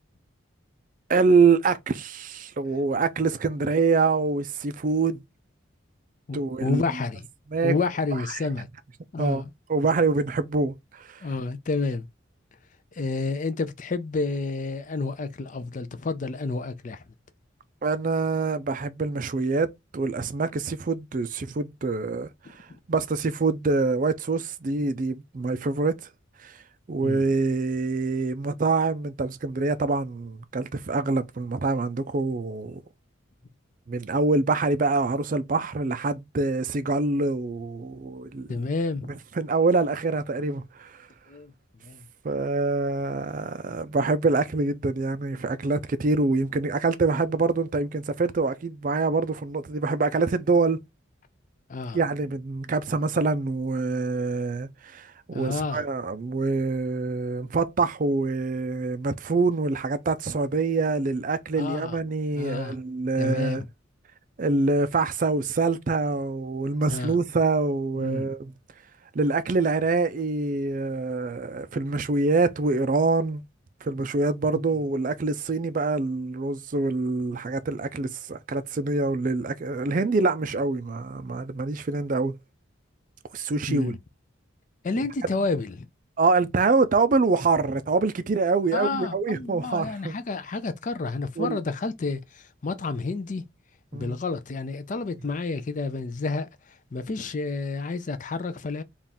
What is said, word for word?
الاكل، واكل اسكندريه والسي فود وبحري. والاسماك وبحري وبحري. والسمك. اه اه. وبحري وبنحبوه. اه تمام. آه انت بتحب آه انه اكل افضل، تفضل انه اكل يا احمد؟ انا بحب المشويات والاسماك. السي فود، السي فود آه، باستا سي فود آه، وايت صوص، دي دي ماي فيفورت. مم. ومطاعم انت في اسكندريه طبعا كلت في اغلب المطاعم عندكم، من اول بحري بقى وعروس البحر لحد سيجال و... تمام. من من اولها لاخرها تقريبا. تمام تمام. ف بحب الاكل جدا يعني، في اكلات كتير. ويمكن اكلت بحب برضو، انت يمكن سافرت واكيد معايا برضو في النقطه دي، بحب اكلات الدول. اه يعني من كبسه مثلا و اه واسمها ومفتح ومدفون والحاجات بتاعت السعودية، للأكل اه اليمني، اه تمام. الفحسة والسلتة اه والمسلوسة، مم. وللأكل العراقي آه، في المشويات، وإيران في المشويات برضو. والأكل الصيني بقى الرز والحاجات، الأكل الس- الأكلات الصينية. والأكل الهندي لا مش قوي، ما ما- ماليش في الهند قوي. والسوشي وال... مم. اللي دي توابل. اه التهاب توابل وحر، توابل كتير قوي قوي اه قوي الله، يعني وحر. حاجه حاجه تكره. انا في مره وال... دخلت مطعم هندي مم. بالغلط، يعني طلبت معايا كده من الزهق، مفيش آه، عايز اتحرك فلا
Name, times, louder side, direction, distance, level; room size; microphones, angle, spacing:
voice 1, 1.1-5.2 6.3-6.8 7.5-7.7 9.2-9.4 9.7-11.2 17.8-19.7 19.9-22.3 22.6-26.0 26.4-26.5 26.9-32.8 33.9-38.5 39.4-41.0 42.2-50.8 51.9-63.6 64.4-68.5 69.1-73.4 73.8-82.3 83.3-84.0 86.2-90.1 91.4-91.6 93.9-94.2, right 3 dB, 40° right, 0.4 m, -25 dB
voice 2, 6.3-7.3 7.6-8.7 9.1-9.5 11.2-12.1 12.9-17.0 27.0-27.2 38.5-39.1 41.3-41.5 41.8-42.0 51.7-52.0 55.3-55.8 61.6-62.0 62.3-62.8 63.2-63.7 66.9-67.2 68.0-68.3 74.5-74.6 83.7-84.0 84.8-85.9 88.7-93.4 93.9-98.8, left 3 dB, 40° left, 0.4 m, -30 dB
3.6 x 2.4 x 4.1 m
head